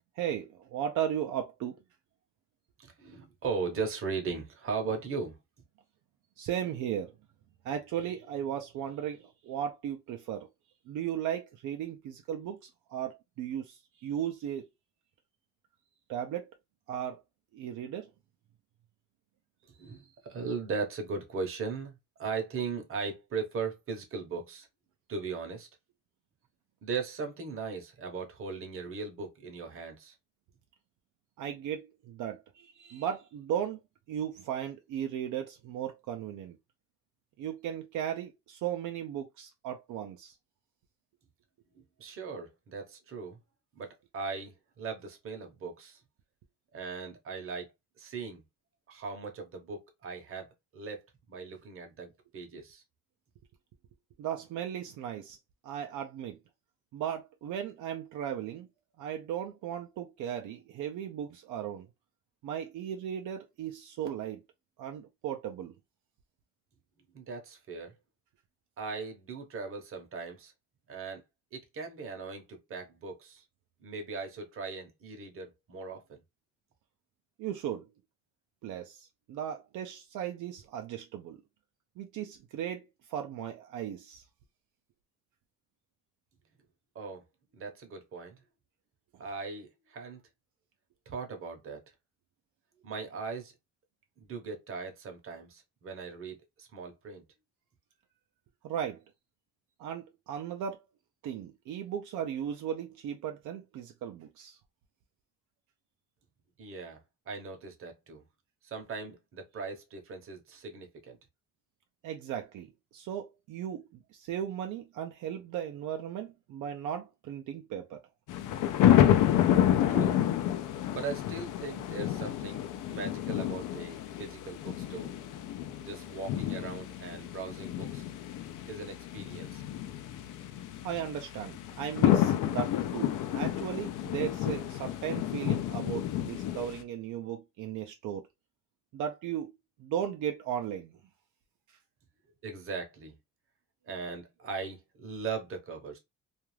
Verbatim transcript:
Hey, what are you up to? Oh, just reading. How about you? Same here. Actually, I was wondering what you prefer. Do you like reading physical books or do you s- use a tablet or e-reader? Well, that's a good question. I think I prefer physical books, to be honest. There's something nice about holding a real book in your hands. I get that. But don't you find e-readers more convenient? You can carry so many books at once. Sure, that's true, but I love the smell of books and I like seeing how much of the book I have left by looking at the pages. The smell is nice, I admit. But when I'm traveling, I don't want to carry heavy books around. My e reader is so light and portable. That's fair. I do travel sometimes, and it can be annoying to pack books. Maybe I should try an e reader more often. You should. Plus, the text size is adjustable, which is great for my eyes. Oh, that's a good point. I hadn't thought about that. My eyes do get tired sometimes when I read small print. Right. And another thing, e-books are usually cheaper than physical books. Yeah, I noticed that too. Sometimes the price difference is significant. Exactly. So you save money and help the environment by not printing paper. True, but I still think there's something magical about a physical bookstore. Just walking around and browsing books is an experience. I understand. I miss that too. Actually, there's a certain feeling about discovering a new book in a store that you don't get online. Exactly. And I love the covers.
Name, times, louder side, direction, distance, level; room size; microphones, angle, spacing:
voice 1, 0.2-1.8 6.4-7.1 7.6-10.5 10.9-14.7 16.1-16.5 16.9-17.2 17.5-18.1 31.4-33.8 34.1-36.6 37.4-40.3 54.2-55.4 55.6-56.4 56.9-58.7 59.0-61.9 62.4-64.4 64.8-65.7 77.4-77.9 78.6-81.4 82.0-84.2 98.6-99.0 99.8-100.8 101.2-104.6 112.0-118.0 130.8-138.3 138.9-139.5 139.8-141.0, right 9 dB, 75° right, 0.5 m, -36 dB
voice 2, 2.8-5.4 19.8-24.7 25.1-25.7 26.8-30.1 42.0-43.4 43.8-46.0 46.7-47.7 48.0-48.4 48.9-50.5 50.7-51.0 51.3-52.8 67.1-67.9 68.8-70.5 70.9-71.2 71.5-73.4 73.8-76.2 86.9-87.2 87.6-88.4 89.2-90.2 91.1-91.8 92.8-93.5 94.2-97.2 106.6-107.0 107.3-108.2 108.6-111.2 119.9-120.2 120.9-125.1 125.8-128.1 128.7-129.6 142.4-143.1 143.9-146.0, right 4 dB, 45° right, 0.8 m, -38 dB
sound 1, 118.3-136.8, left 11 dB, 85° left, 0.5 m, -29 dB
2.5 x 2.3 x 3.1 m
cardioid pair, 135°, 30 cm